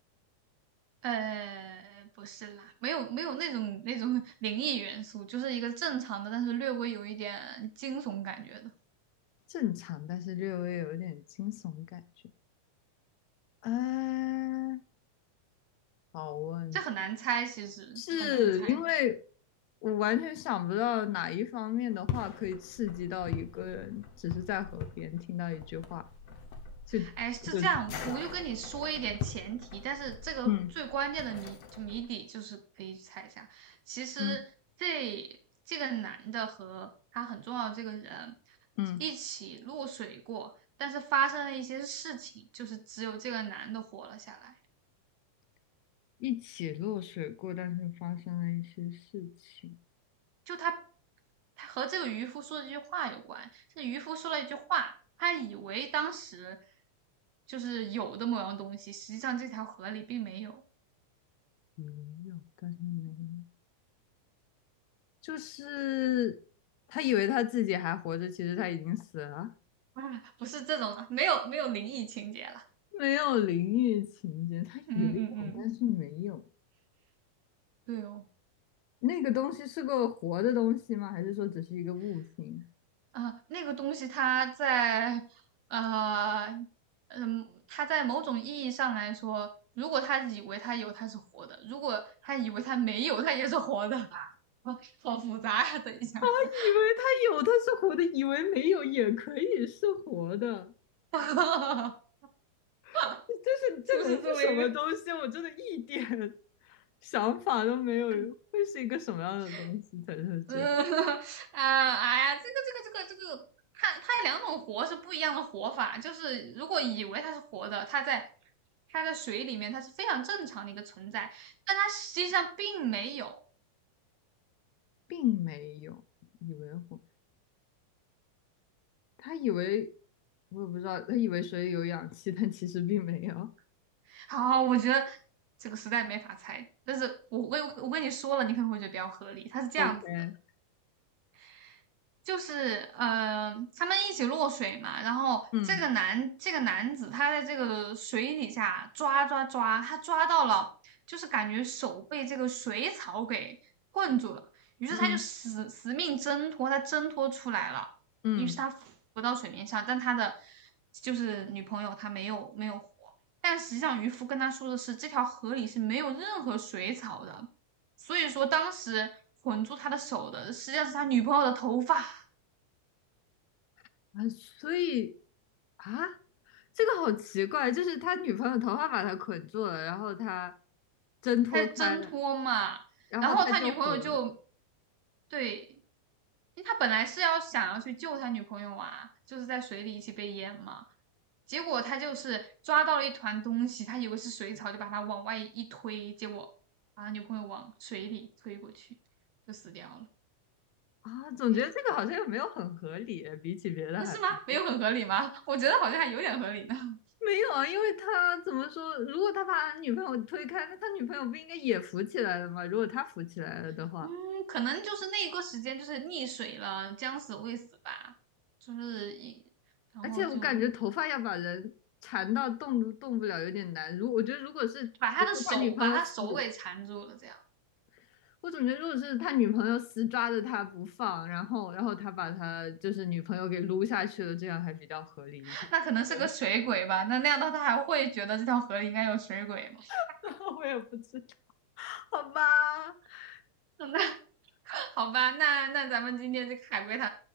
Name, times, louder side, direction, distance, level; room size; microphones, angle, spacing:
voice 1, 1.0-8.7 16.7-18.8 27.0-34.5 34.8-35.4 35.7-38.3 39.0-40.5 40.8-44.5 50.5-50.8 51.6-56.6 57.5-60.6 70.0-72.6 74.9-75.6 77.9-78.3 83.1-85.3 85.7-86.7 87.1-94.3 94.6-96.3 96.5-96.7 101.1-101.9 102.9-103.2 103.9-104.7 108.1-108.3 109.5-109.7 110.5-113.4 113.7-118.3 118.9-123.4 134.1-135.2 135.6-140.0 141.4-141.8 142.3-153.6 153.9-154.4 154.8-157.9 158.4-158.7 159.2-160.7 161.0-163.1 163.4-167.5 168.0-169.2 169.4-172.2 181.5-182.8 183.2-184.4 185.3-185.7 186.6-190.8 191.5-196.5 197.0-198.9 199.5-200.1 201.5-201.7 204.0-207.0 214.0-218.1 218.7-219.3 219.9-220.5 225.0-227.4 235.4-239.9 243.8-244.2 244.7-247.1, right 9 dB, 75° right, 1.6 m, -32 dB
voice 2, 9.5-12.0 13.6-14.8 16.1-16.8 18.0-19.2 19.8-26.0 26.9-27.1 27.4-27.7 28.1-28.2 30.5-30.7 34.2-34.4 38.8-39.0 46.2-49.8 61.8-63.4 65.2-66.4 66.9-69.5 72.9-76.4 79.0-82.7 96.2-100.7 102.9-103.0 103.3-106.3 107.0-110.7 125.1-126.0 126.4-127.0 129.2-129.9 130.5-133.5 139.8-140.3 145.5-145.8 154.9-155.2 158.2-158.6 174.1-175.1 175.8-176.2 176.5-180.5 181.2-182.1 183.1-184.2 201.0-204.2 207.2-214.1 220.0-221.7 222.0-224.9 225.3-226.4 228.4-235.6 236.1-236.3 239.9-241.2 241.8-243.4, left 12 dB, 80° left, 1.6 m, -32 dB
sound 1, 21.9-32.1, left 7 dB, 65° left, 1.8 m, -42 dB
9.4 x 9.1 x 3.4 m
omnidirectional pair, 3.6 m